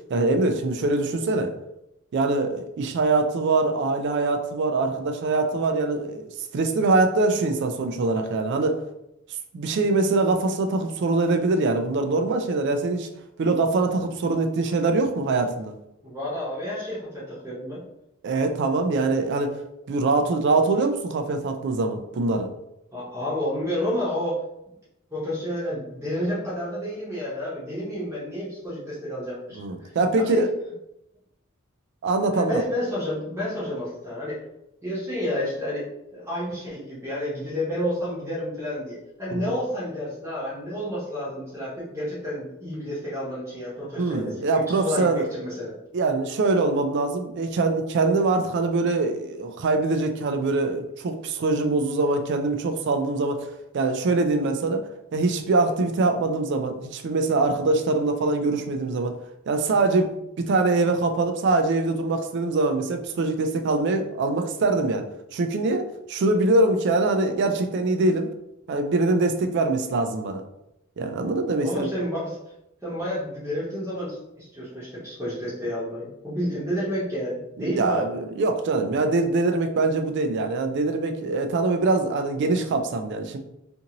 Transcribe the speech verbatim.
Yani Emre şimdi şöyle düşünsene. Yani iş hayatı var, aile hayatı var, arkadaş hayatı var. Yani stresli bir hayatta yaşıyor insan sonuç olarak yani. Hani bir şeyi mesela kafasına takıp sorun edebilir yani. Bunlar normal şeyler. Yani senin hiç böyle kafana takıp sorun ettiğin şeyler yok mu hayatında? Valla abi her şeyi kafaya takıyorum ben. E tamam yani yani bir rahat, ol- rahat oluyor musun kafaya taktığın zaman bunlara? A- abi olmuyorum ama o profesyonel denilecek kadar da değilim yani abi. Deli miyim ben? Niye psikolojik destek alacakmış? Hmm. Ya peki Abi anlat ben, ben, ben anlat. soracağım. Ben soracağım aslında sana. Hani diyorsun ya işte hani aynı şey gibi yani gidile ben olsam giderim falan diye. Hı Hani ne hı. olsa gidersin abi. Hani ne olması lazım mesela gerçekten iyi bir destek alman için ya profesyonel Hmm. Ya en psikoloğa profesyonel gitmek için mesela. yani şöyle olmam lazım. E, kend- kendim artık hani böyle kaybedecek hani böyle çok psikolojim bozduğu zaman kendimi çok saldığım zaman yani şöyle diyeyim ben sana ya hiçbir aktivite yapmadığım zaman hiçbir mesela arkadaşlarımla falan görüşmediğim zaman yani sadece bir tane eve kapanıp sadece evde durmak istediğim zaman mesela psikolojik destek almaya almak isterdim yani. Çünkü niye? Şunu biliyorum ki yani hani gerçekten iyi değilim. Hani birinin destek vermesi lazım bana. Yani anladın mı demek Oğlum istedim? sen, ba- sen bayağı delirttiğin zaman istiyorsun işte psikolojik desteği almayı. Bu bildiğin delirmek yani. Değil mi Ya abi? yok canım ya de- delirmek bence bu değil yani. Yani delirmek e, tanımı biraz hani geniş kapsamlı yani şimdi.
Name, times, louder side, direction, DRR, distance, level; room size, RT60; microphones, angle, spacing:
voice 1, 0.1-1.5 2.1-6.3 6.5-8.8 9.5-13.1 13.4-15.7 18.2-19.6 19.9-22.5 29.6-30.5 32.0-32.6 39.3-39.5 44.0-45.3 45.9-54.8 55.1-59.2 59.5-65.0 65.3-68.3 68.7-70.4 71.0-71.9 77.6-83.4, right 3 dB, 55° right, 7 dB, 0.3 m, -23 dB
voice 2, 16.0-17.8 22.9-24.4 25.1-29.9 30.2-30.5 32.3-34.4 34.8-45.7 71.5-72.4 72.8-78.1, left 1 dB, 10° right, -9 dB, 0.9 m, -30 dB
2.6 x 2.5 x 2.8 m, 0.84 s
head